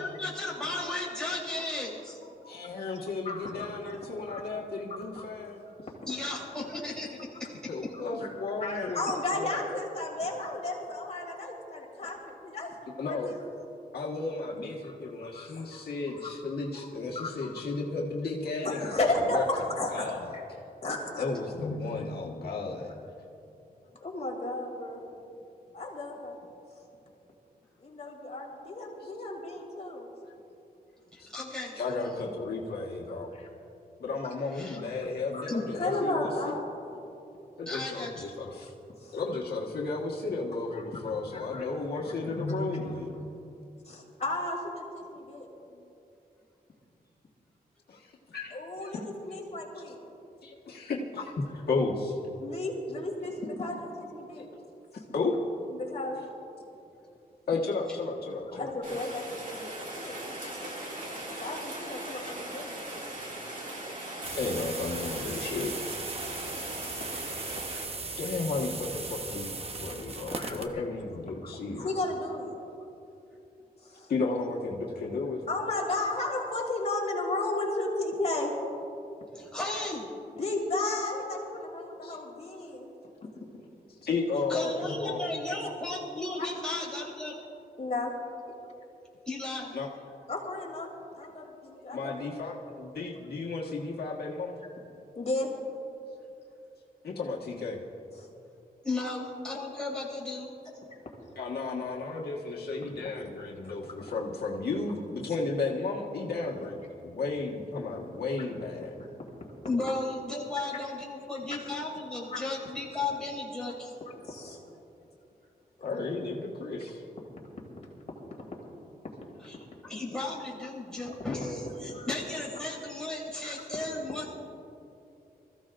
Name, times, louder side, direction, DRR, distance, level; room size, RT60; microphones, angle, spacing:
voice 1, 0.0-2.2 6.1-7.9 31.1-32.1 34.6-34.8 35.5-35.7 37.7-38.2 79.3-80.1 84.5-87.4 89.2-89.8 98.8-100.8 109.6-114.0 119.4-124.3, left 2 dB, 5° left, -5 dB, 3.4 m, -35 dB
voice 2, 2.5-5.6 7.7-9.6 13.0-13.3 13.9-19.0 19.2-20.4 21.2-22.9 29.0-29.1 31.2-31.3 31.7-33.3 34.0-36.5 37.6-38.7 39.1-43.3 47.9-48.9 49.3-49.4 49.7-49.8 50.4-52.2 54.3-54.4 55.1-55.4 57.5-59.1 64.3-65.7 68.2-69.5 69.8-71.9 74.1-75.4 82.0-82.2 84.0-84.7 85.0-85.3 89.7-89.9 91.9-94.6 97.0-97.8 101.3-108.9 115.8-117.0, left 3 dB, 80° left, -3 dB, 1.5 m, -34 dB
voice 3, 8.6-13.3 14.8-14.9 15.2-15.8 16.1-16.3 17.1-17.3 18.6-20.1 20.8-21.2 21.6-21.7 24.0-25.0 25.7-26.3 27.8-30.1 33.3-33.5 35.3-35.5 35.7-37.0 39.0-39.1 41.3-41.6 42.4-42.5 43.9-45.5 48.5-50.0 52.4-54.5 55.7-56.2 58.5-59.7 60.0-60.2 60.6-60.7 61.4-63.0 66.8-67.0 69.6-69.7 70.2-70.5 71.4-71.5 71.8-72.5 73.8-74.1 75.5-78.5 80.4-82.9 84.8-84.9 86.4-86.5 87.8-88.1 90.3-90.9 91.2-92.1 92.4-92.6 95.2-95.5 103.6-103.7 104.1-104.2 112.3-112.4 114.2-114.6 121.9-122.1 123.4-123.5, left 2 dB, 45° left, -1 dB, 2.6 m, -33 dB
Rain, 58.8-67.9, right 1 dB, 55° right, 2.2 m, -39 dB
sound 1, 64.2-70.7, right 3 dB, 40° right, 0.8 m, -38 dB
25.5 x 15.0 x 2.5 m, 2.8 s
wide cardioid pair, 145°, 16 cm